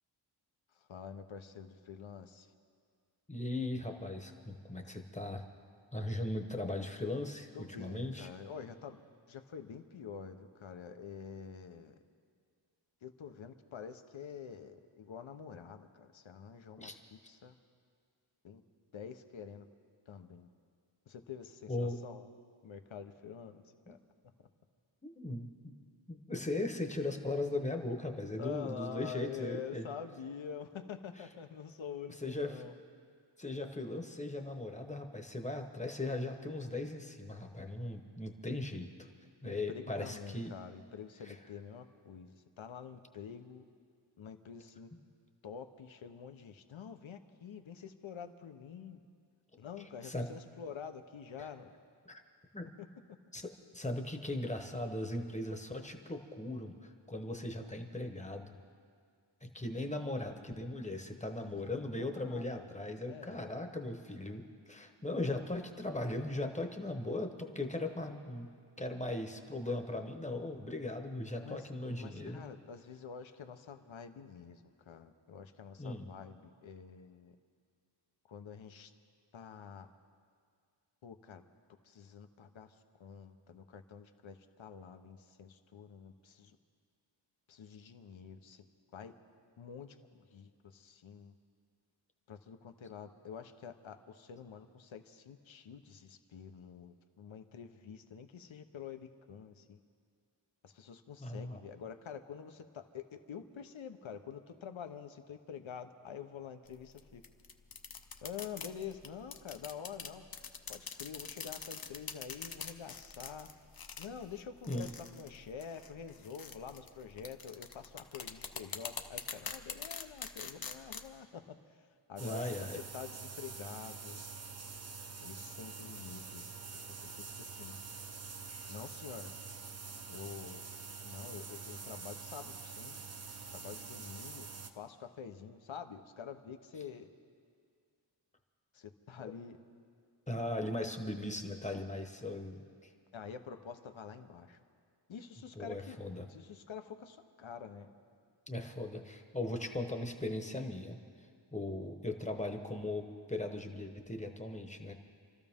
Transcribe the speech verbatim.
Fala, meu parceiro do freelance. E aí, rapaz, como como é que você tá arranjando muito trabalho de freelance Tô bem, ultimamente? cara. Olha, já tá, já foi bem pior, viu, cara? É, eu tô vendo que parece que é igual a namorada, cara. Você arranja uma fixa, tem dez querendo também. Você teve essa Ou sensação no mercado de freelance, cara? você, você tirou as palavras da minha boca, rapaz, é Ah do- dos dois lá, jeitos. é, É- é- sabia. Não sou o único, você já, não. seja freelance, seja namorada, rapaz, você vai atrás, você já, já tem uns dez em cima, rapaz, não, não tem jeito. É, Emprego parece também, que cara. Emprego C L T é a mesma coisa. Você tá lá no emprego, numa empresa assim, top, chega um monte de gente. Não, vem aqui, vem ser explorado por mim. Não, cara, já tô sendo sabe, explorado aqui já. Não- sa- sabe o que que é engraçado? As empresas só te procuram quando você já está empregado. É que nem namorado, que nem mulher. Você tá namorando, vem outra mulher atrás. Eu, É, caraca, meu filho. Não, eu já tô aqui trabalhando, já tô aqui na boa, tô, porque eu quero, ma- quero mais problema pra mim. Não, obrigado, eu já tô aqui mas, no meu mas, dinheiro. cara, às vezes eu acho que é a nossa vibe mesmo, cara. Eu acho que a nossa Hum, vibe é quando a gente tá. Pô, cara, tô precisando pagar as contas, meu cartão de crédito tá lá, vencendo, estourando, preciso, preciso de dinheiro. Você vai um monte de currículo, assim. Pra tudo quanto é lado. Eu acho que a- a- o ser humano consegue sentir o desespero no outro, numa entrevista, nem que seja pela webcam, assim. As pessoas conseguem ver. ah, Agora, cara, quando você tá. Eu, eu- eu percebo, cara, quando eu tô trabalhando, assim, tô empregado, aí eu vou lá na entrevista e fico. Ah, beleza. Não, cara, da hora, não. Pode crer, eu vou chegar na tua empresa aí, vou arregaçar. Não, deixa eu conversar hum. com o meu chefe, eu resolvo lá meus projetos, eu, eu faço um acordinho com o P J. Aí os caras, não, beleza, Matheus, vamos lá, vamos lá. Agora, Ai, quando você ai. tá desempregado, eles sentem o limite. Você fica tipo assim, não, senhor, eu não, eu, eu, eu trabalho sábado, sim. Trabalho de domingo, faço cafezinho, sabe? Os caras veem que você, que você tá ali. Tá ali mais submisso, né? Tá ali mais. uh, Aí a proposta vai lá embaixo. Isso se os Pô, caras é que. foda. Se os caras for com a sua cara, né? É foda. Ó, eu vou te contar uma experiência minha. O, eu trabalho como operador de bilheteria atualmente, né?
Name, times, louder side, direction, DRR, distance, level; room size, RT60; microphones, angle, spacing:
voice 1, 0.7-2.5 7.5-9.0 9.3-11.9 13.0-17.5 18.4-18.6 18.9-19.6 20.1-20.5 21.1-22.3 22.6-24.0 28.4-32.7 39.4-43.6 44.2-44.9 45.4-49.0 49.6-51.8 52.8-52.9 61.4-62.7 63.1-63.7 71.4-71.7 72.0-77.3 78.3-78.9 79.3-79.9 81.0-81.4 81.8-86.6 87.5-88.6 88.9-89.1 89.6-91.4 92.3-99.8 100.6-107.2 108.2-110.3 110.7-113.5 114.0-124.2 125.2-126.4 127.0-127.7 128.7-129.3 130.1-130.6 131.0-133.0 133.5-137.1 138.7-139.6 143.1-144.6 145.1-146.0 146.3-147.9, left 7 dB, 80° left, 8 dB, 1.0 m, -47 dB
voice 2, 3.3-5.4 5.9-7.5 7.8-8.3 16.8-17.0 21.7-22.0 25.0-25.7 26.1-29.9 32.2-32.5 33.4-38.9 39.4-40.5 41.2-41.3 50.0-50.3 51.4-51.5 52.1-52.2 52.5-52.7 53.3-58.6 59.4-68.5 68.8-72.4 75.8-76.1 101.2-101.6 114.7-114.9 122.2-122.8 139.2-139.3 140.3-142.9 145.6-146.3 148.5-151.0 151.5-153.0 153.3-154.9, left 2 dB, 15° left, 4 dB, 1.0 m, -38 dB
sound 1, 106.7-121.1, left 6 dB, 50° left, 0.8 m, -45 dB
sound 2, 122.2-134.7, right 5 dB, 35° right, 0.7 m, -46 dB
28.0 x 13.5 x 3.6 m, 2.1 s
wide cardioid pair, 170°, 47 cm